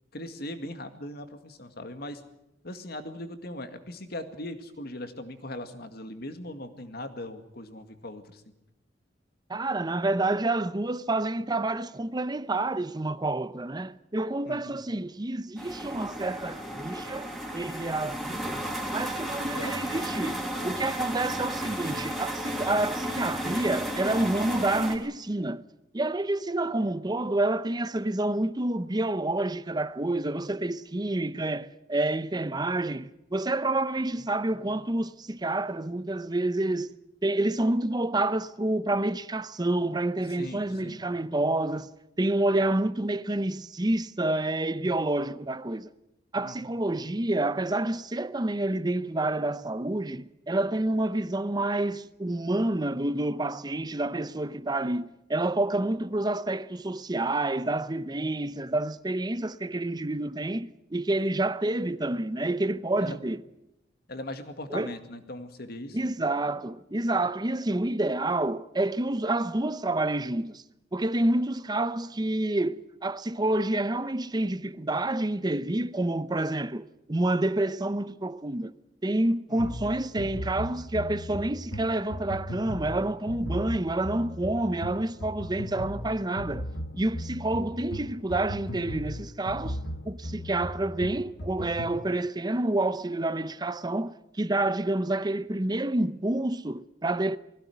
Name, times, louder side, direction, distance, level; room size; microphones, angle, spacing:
voice 1, 0.1-2.2 2.6-8.4 14.5-14.8 19.5-19.7 40.4-41.0 46.3-46.7 63.0-63.2 64.1-66.0 79.5-79.7 87.5-87.8, left 1 dB, 55° left, 2.1 m, -39 dB
voice 2, 9.5-18.7 18.9-25.6 25.9-41.9 42.2-45.9 46.3-63.4 64.7-64.9 65.9-70.6 70.9-78.7 79.0-86.7 86.9-89.8 90.0-97.4, right 2 dB, 20° right, 0.7 m, -28 dB
sound 1, 15.6-25.0, right 1 dB, ahead, 3.9 m, -34 dB
sound 2, 79.6-92.0, equal, 90° left, 2.1 m, -37 dB
20.5 x 16.5 x 9.4 m
head